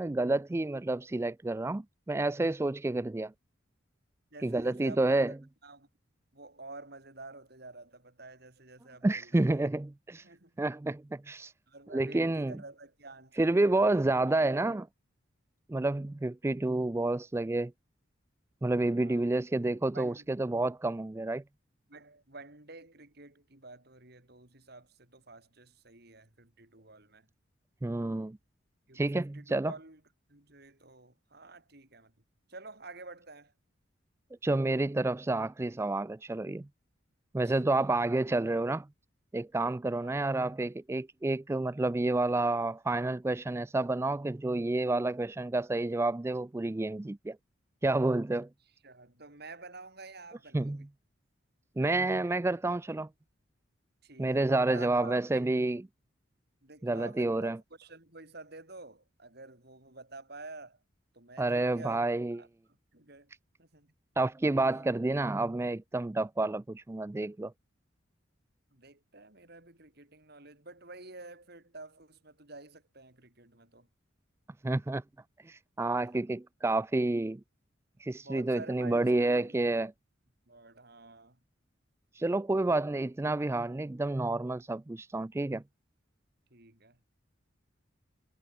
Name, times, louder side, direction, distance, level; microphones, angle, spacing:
voice 1, 0.0-3.3 4.4-5.3 9.0-10.3 10.6-11.5 11.9-12.5 13.4-14.9 15.7-17.7 18.6-21.4 27.8-28.4 28.9-29.7 34.4-36.7 37.3-38.9 39.3-47.4 47.8-48.5 50.5-50.9 51.8-53.1 54.2-55.8 56.8-57.6 61.4-62.4 64.2-67.5 74.6-75.0 75.4-77.4 78.0-79.9 82.1-85.6, right 2 dB, 15° right, 0.3 m, -29 dB
voice 2, 4.3-5.3 5.6-5.9 6.3-9.4 10.2-10.5 11.7-13.9 18.9-19.2 19.9-20.3 21.9-27.3 28.9-30.0 30.3-32.1 32.5-33.5 37.4-37.9 40.0-40.2 48.3-48.4 48.8-50.8 54.0-55.5 56.6-60.8 61.1-62.0 62.4-62.5 62.9-63.3 63.6-63.9 68.7-73.9 75.9-76.2 78.2-79.6 80.5-81.4 86.5-87.0, right 3 dB, 55° right, 4.4 m, -50 dB
head